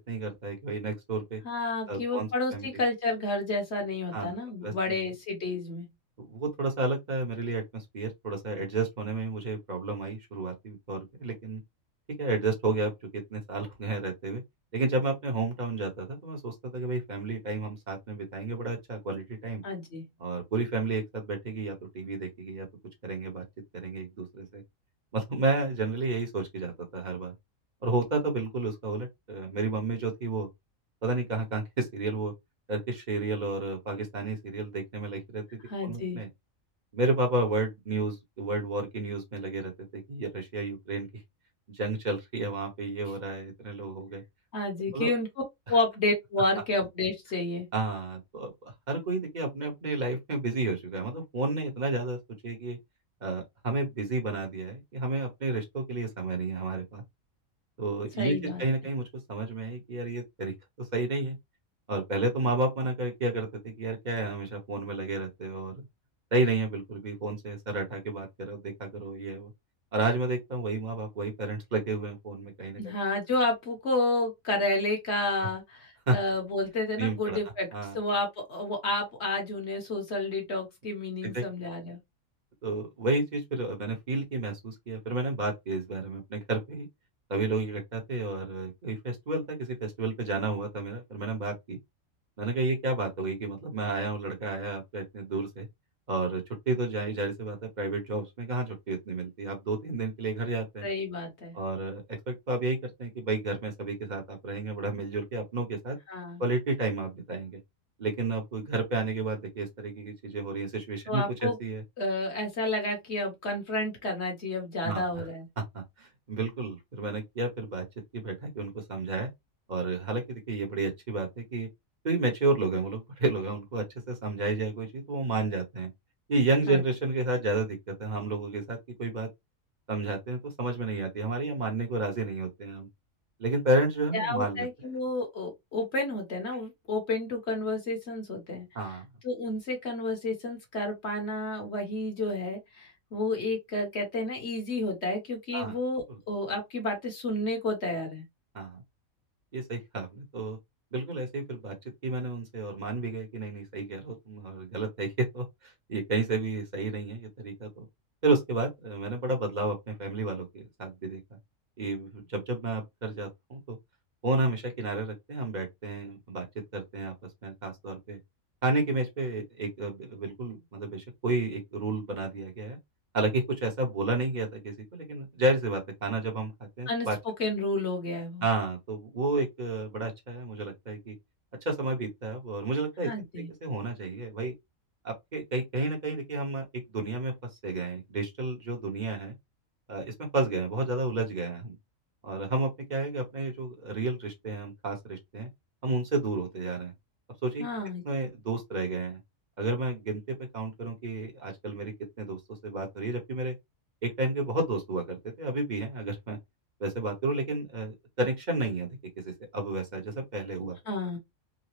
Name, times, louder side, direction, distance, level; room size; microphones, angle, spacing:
voice 1, 0.1-1.4 1.9-2.8 4.1-4.3 4.6-5.1 6.2-11.6 12.2-14.4 14.7-19.6 20.2-22.7 23.0-23.4 23.7-24.6 25.1-27.3 27.8-30.5 31.0-32.3 32.7-36.3 36.9-41.1 41.7-44.2 44.9-45.1 47.7-52.2 52.4-52.8 53.2-57.0 57.8-59.0 59.3-61.4 61.9-65.7 66.3-69.5 69.9-72.9 76.1-76.2 77.0-77.4 77.7-78.0 81.2-81.4 82.6-86.9 87.3-91.8 92.4-95.7 96.1-100.9 101.5-106.0 106.4-107.6 108.0-111.8 114.8-115.2 115.6-117.8 118.1-119.3 119.7-121.7 122.0-125.9 126.3-129.3 129.9-132.9 133.4-134.7 138.7-139.1 145.5-145.8 146.1-146.2 148.5-148.8 149.5-150.6 150.9-151.8 152.0-157.9 158.2-161.2 161.8-163.8 164.2-166.4 166.7-167.1 167.4-168.2 168.6-172.8 173.1-176.5 176.8-177.2 178.4-181.1 181.6-183.1 183.6-184.5 185.0-187.3 187.6-189.3 189.9-191.7 192.2-195.5 195.8-196.9 197.4-197.6 198.0-199.2 199.6-200.2 200.5-203.5 204.0-206.4 206.8-208.9 209.2-210.8, right 2 dB, 35° right, 1.2 m, -31 dB
voice 2, 1.4-5.9 19.6-20.0 35.7-36.2 44.5-45.3 45.7-47.6 58.2-58.6 72.8-77.7 77.9-82.0 100.8-101.5 106.1-106.4 111.1-111.6 112.0-115.5 126.7-126.8 134.1-138.6 139.2-148.2 176.9-178.4 183.0-183.5 197.6-198.0 210.9-211.2, left 2 dB, 50° left, 1.6 m, -30 dB
3.9 x 2.2 x 3.0 m
omnidirectional pair, 1.4 m